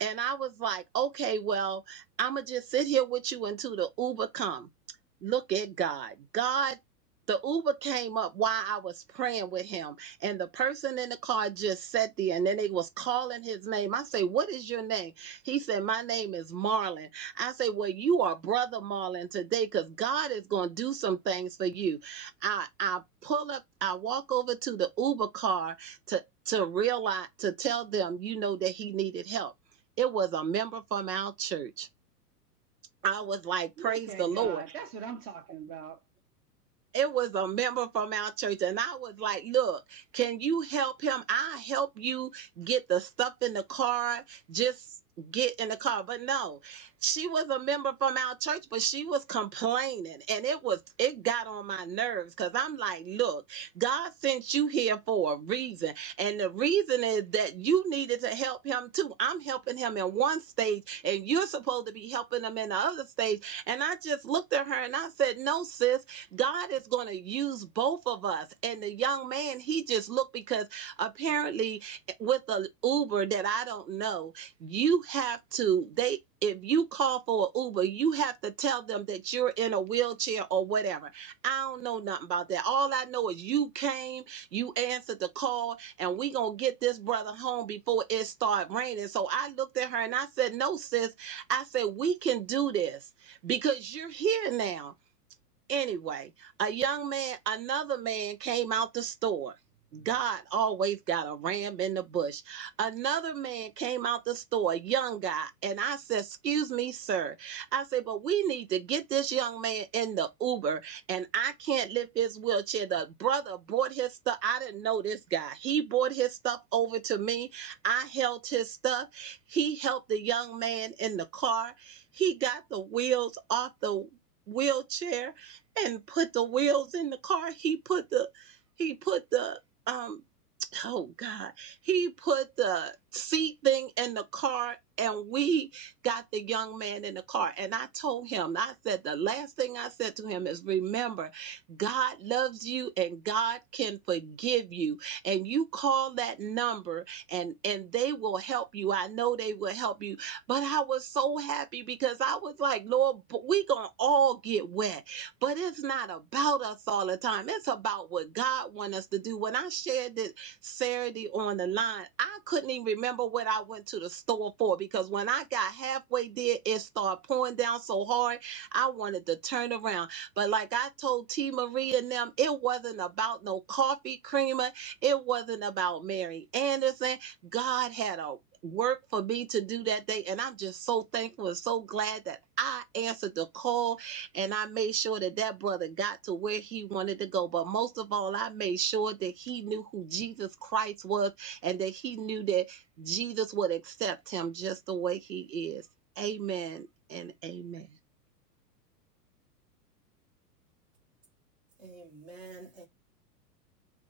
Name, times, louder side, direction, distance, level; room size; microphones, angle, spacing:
voice 1, 0.0-4.7 5.2-6.8 7.3-29.5 30.0-31.9 33.0-34.6 36.9-44.8 45.2-94.9 95.7-99.6 99.9-124.1 124.5-129.6 129.9-130.2 130.6-195.8 196.2-197.9, right 8 dB, 80° right, 0.7 m, -30 dB
voice 2, 33.8-36.0, right 7 dB, 25° right, 0.9 m, -40 dB
voice 3, 201.8-202.8, right 3 dB, 5° right, 0.4 m, -48 dB
3.4 x 2.1 x 2.5 m
figure-of-eight pair, 105°, 49 cm